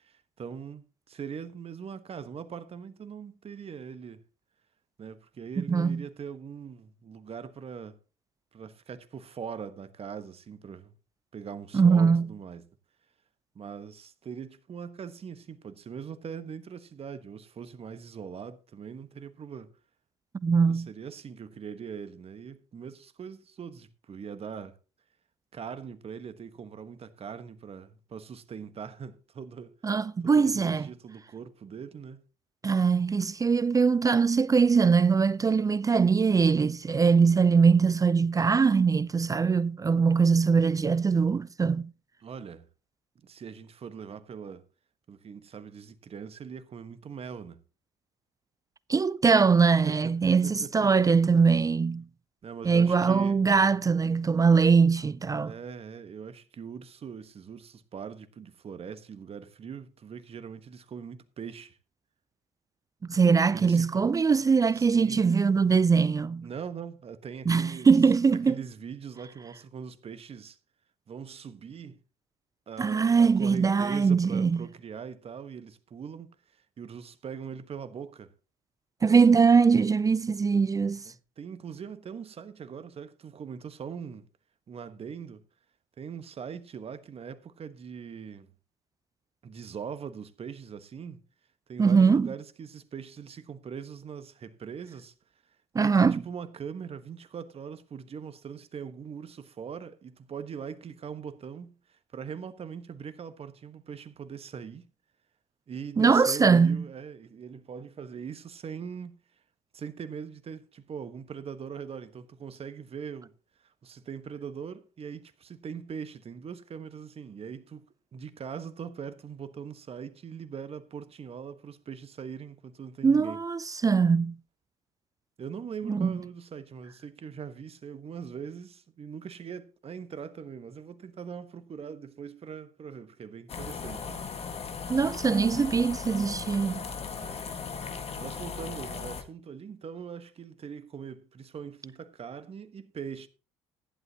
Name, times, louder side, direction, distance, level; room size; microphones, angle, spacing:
voice 1, 0.0-4.2 5.0-8.0 8.5-10.9 11.3-12.7 13.5-19.7 20.6-24.7 25.5-29.7 30.2-32.2 42.2-42.7 43.1-44.6 45.1-47.6 49.9-50.9 52.4-53.4 55.4-61.8 63.2-64.1 64.7-65.2 66.4-67.9 68.3-70.6 71.1-72.0 72.7-76.3 76.8-78.3 81.0-84.3 84.7-85.4 86.0-88.5 89.4-91.2 91.7-95.1 95.8-104.9 105.7-109.2 109.7-113.3 113.6-123.4 125.4-134.3 137.2-137.5 138.2-143.3, right 7 dB, 40° right, 1.3 m, -41 dB
voice 2, 5.6-6.0 11.7-12.3 20.4-20.9 29.8-30.9 32.6-41.9 48.9-52.0 52.6-55.5 63.1-66.5 67.5-68.6 72.8-74.7 79.0-81.0 91.8-92.3 95.7-96.2 106.0-106.8 123.0-124.3 125.9-126.2 134.9-136.8, right 5 dB, 20° right, 0.5 m, -22 dB
sound 1, 133.5-139.2, left 5 dB, 40° left, 1.6 m, -37 dB
15.0 x 11.0 x 2.9 m
hypercardioid pair, 60°, 16 cm